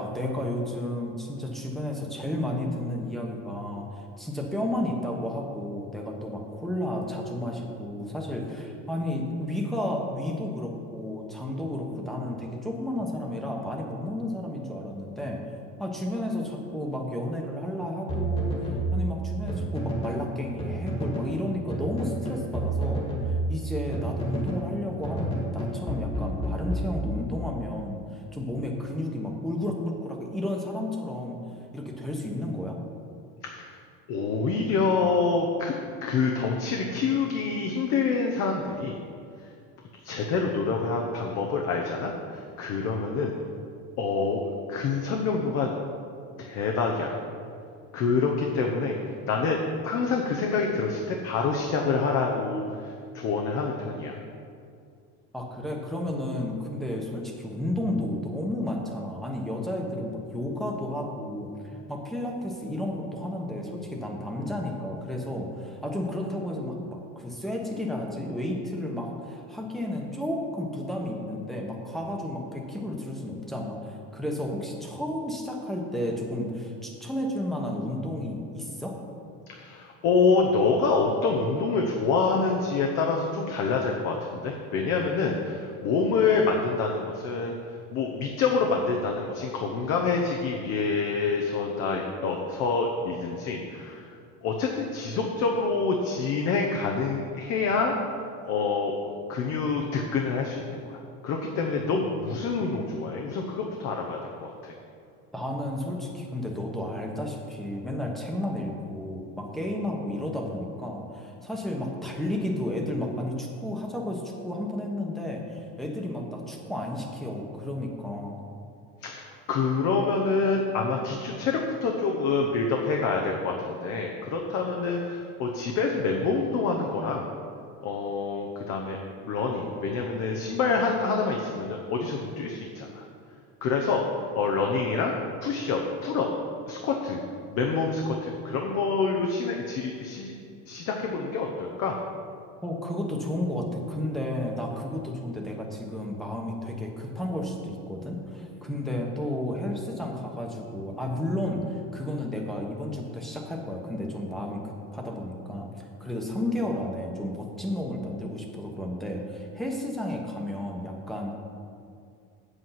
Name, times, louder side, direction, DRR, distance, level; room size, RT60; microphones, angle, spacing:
voice 1, 0.0-3.9 4.2-15.4 15.8-31.4 31.7-32.8 55.3-61.5 61.9-79.0 105.3-118.4 142.6-155.7 156.0-161.4, left 1 dB, ahead, 0 dB, 1.1 m, -32 dB
sound 1, 18.1-20.2 20.6-21.4 21.7-24.7 25.0-27.5, right 1 dB, 20° left, 1.6 m, -30 dB
voice 2, 33.4-33.8 34.1-35.7 36.0-39.0 40.0-43.3 44.0-45.7 46.4-47.1 47.9-49.0 49.3-54.2 79.6-94.1 94.4-98.0 98.4-98.9 99.3-104.7 119.0-127.2 127.8-129.0 129.2-133.0 133.6-135.1 135.4-136.3 136.7-137.2 137.5-140.3 140.7-142.0, left 4 dB, 55° left, 1 dB, 0.9 m, -27 dB
8.1 x 7.7 x 5.7 m, 2.4 s
cardioid pair, 160°, 32 cm